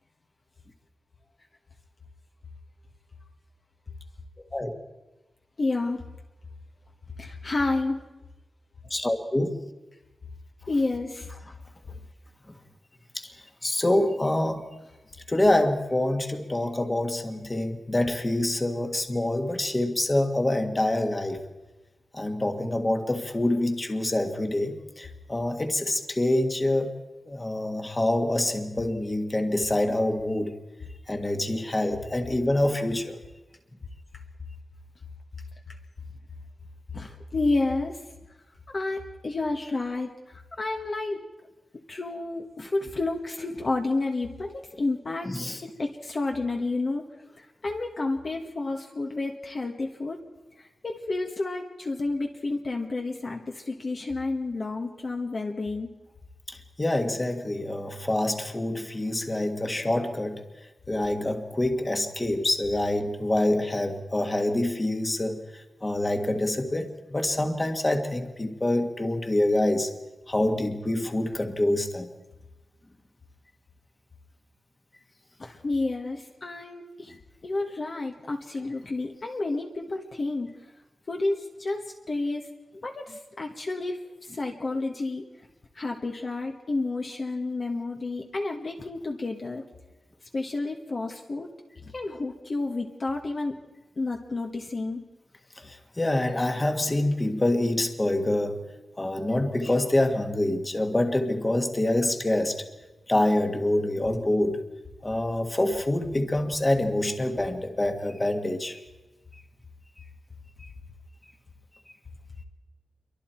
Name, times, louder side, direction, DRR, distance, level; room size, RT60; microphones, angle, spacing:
voice 1, 5.6-6.0 7.2-8.0 10.7-11.3 36.9-38.0 38.7-40.1 40.6-41.2 41.9-45.3 45.6-47.0 47.6-50.2 50.6-55.9 75.4-77.2 77.4-80.5 81.1-81.8 82.1-82.4 82.8-84.0 84.3-85.2 85.8-89.6 90.3-91.5 91.9-93.6 94.0-95.0, left 2 dB, 40° left, 2 dB, 1.4 m, -30 dB
voice 2, 8.9-9.6 13.1-13.3 13.6-14.7 15.3-21.4 22.1-26.9 27.3-30.6 31.1-33.2 45.2-45.6 56.8-60.4 60.9-65.4 65.8-69.9 70.3-72.1 95.6-98.6 99.0-102.6 103.1-104.6 105.0-108.8, left 1 dB, 20° left, 5 dB, 1.7 m, -26 dB
28.5 x 23.5 x 4.5 m, 1.1 s
wide cardioid pair, 155°, 0 cm